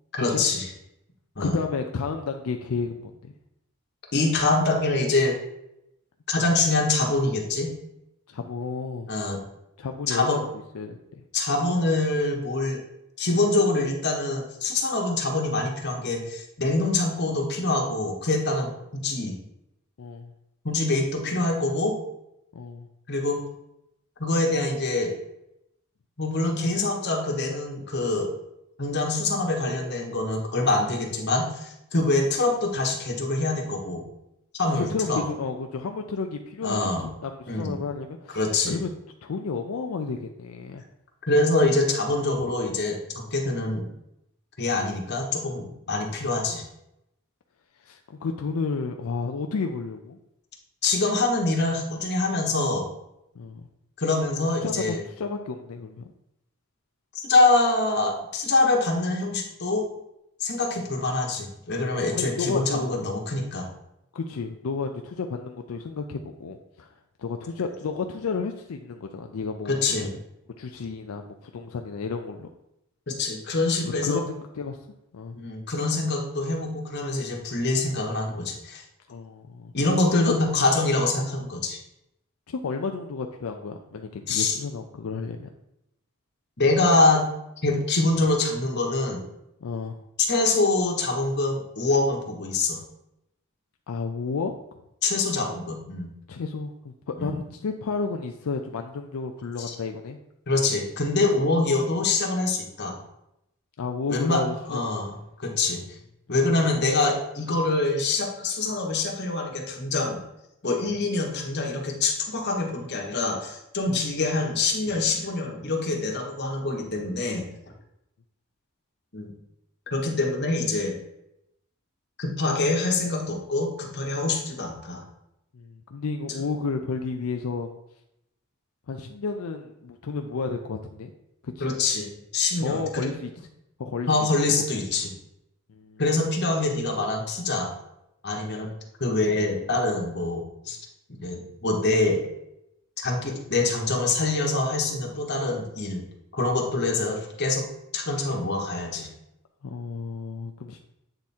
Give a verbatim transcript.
그렇지. 그 어. 다음에 다음 단계 계획은 뭔데? 이 다음 단계는 이제 가장 중요한 자본이겠지? 자본. 어. 자본이 자본. 있어야 돼. 자본을 뭘 기본적으로 일단은 수산업은 자본이 많이 필요한 게 냉동창고도 필요하고 그에 따른 부지, 어. 부지 매입도 필요할 거고, 어. 그리고 그거에 대한 이제 뭐 물론 개인 사업자 그 내는 그 당장 수산업에 관련된 거는 얼마 안 되겠지만 그 외에 트럭도 다시 개조를 해야 될 거고 화물 트럭. 트럭이, 어, 그렇죠. 화물 트럭이 필요한 어, 수산업을 하려면 그렇지. 그리고 돈이 어마어마하게 되겠네. 그래서 이제 자본적으로 이제 적게 드는 그게 아니니까 조금 많이 필요하지. 그럼 그 돈을 와 어떻게 벌려고? 지금 하는 일을 꾸준히 하면서 음. 그러면서 이제 투자밖에 없네 그러면. 투자 투자를 받는 형식도 생각해 볼 만하지. 왜 그러면 애초에 기본 자본은 너무 크니까. 그렇지. 너가 이제 투자 받는 것도 생각해 보고. 너가 투자 너가 투자를 할 수도 있는 거잖아. 네가 뭐, 뭐 주식이나 뭐 부동산이나 이런 걸로. 그렇지. 그런 식으로 해서 그런 생각도 해봤어? 어. 음, 그런 생각도 해보고 그러면서 이제 불릴 생각을 하는 거지. 어. 이런 것들도 다 과정이라고 생각하는 거지. 총 얼마 정도가 필요한 거야? 만약에 네가 투자나 그걸 하려면. 내가 기본적으로 잡는 거는 어. 최소 자본금 오억은 보고 있어. 아 오억? 최소 자본금. 음. 최소. 한 칠, 팔억은 있어야 좀 안정적으로 굴러간다 이거네? 그렇지. 근데 오억이어도 시작을 할 수 있다. 아, 오억? 웬만, 어, 그렇지. 왜 그러냐면 내가 이거를 시작, 수산업을 시작하려고 하는 게 당장 뭐 일, 이 년 당장 이렇게 초박하게 보는 게 아니라 좀 길게 한 십 년, 십오 년 이렇게 내다보고 하는 거기 때문에 음, 그렇기 때문에 이제 급하게 할 생각도 없고 급하게 하고 싶지도 않다. 근데 이거 오억을 벌기 위해서 한 십 년은 돈을 모아야 될 것 같은데? 그치? 그렇지. 십 년. 더 걸릴 수 있지. 더 걸릴, 더 걸릴 수도 있지. 음. 그래서 필요한 게 네가 말한 투자 아니면 그 외에 다른 뭐 이제 뭐 내 장기 내 장점을 살려서 할 수 있는 또 다른 일 그런 것들로 해서 계속 차근차근 모아가야지. 어 그럼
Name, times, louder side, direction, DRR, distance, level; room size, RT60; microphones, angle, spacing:
voice 1, 0.1-0.7 1.4-1.6 4.1-5.4 6.3-7.7 9.1-9.4 10.1-10.4 11.3-12.8 13.2-19.4 20.6-22.0 23.1-23.4 24.2-25.2 26.2-28.3 28.8-34.1 34.5-35.2 36.6-37.1 37.5-37.9 38.3-38.8 41.3-43.9 44.6-46.6 50.8-52.9 54.0-55.0 57.2-59.9 60.4-63.7 69.7-70.1 73.1-74.2 75.3-78.8 79.7-81.8 84.3-84.5 86.6-87.3 87.6-89.2 90.3-92.8 95.0-96.1 97.2-97.4 99.6-99.7 100.5-103.0 104.1-105.1 105.4-105.8 106.3-110.2 110.6-117.5 119.1-119.3 119.9-121.0 122.2-125.0 131.6-133.1 134.1-135.1 136.0-137.7 138.2-138.7 139.0-140.8 141.1-142.2 143.0-146.0 146.3-147.6 147.9-149.1, left 2 dB, 50° left, 0 dB, 1.2 m, -25 dB
voice 2, 1.4-3.1 8.3-9.1 9.8-10.4 10.7-11.2 19.1-19.3 20.0-20.3 22.5-22.9 34.8-38.9 39.2-40.8 47.8-50.2 53.4-53.7 54.6-56.1 62.1-63.0 64.1-66.9 67.2-70.1 70.6-72.5 73.8-74.8 75.1-75.4 79.1-79.7 80.2-80.4 82.5-85.5 89.6-90.0 93.9-94.5 96.3-100.2 103.8-104.8 113.9-114.0 125.5-127.7 128.9-131.1 131.4-131.7 132.6-133.3 133.8-134.5 135.7-136.0 149.6-150.8, left 4 dB, 85° left, 4 dB, 0.5 m, -32 dB
7.8 x 3.5 x 4.2 m, 0.83 s
head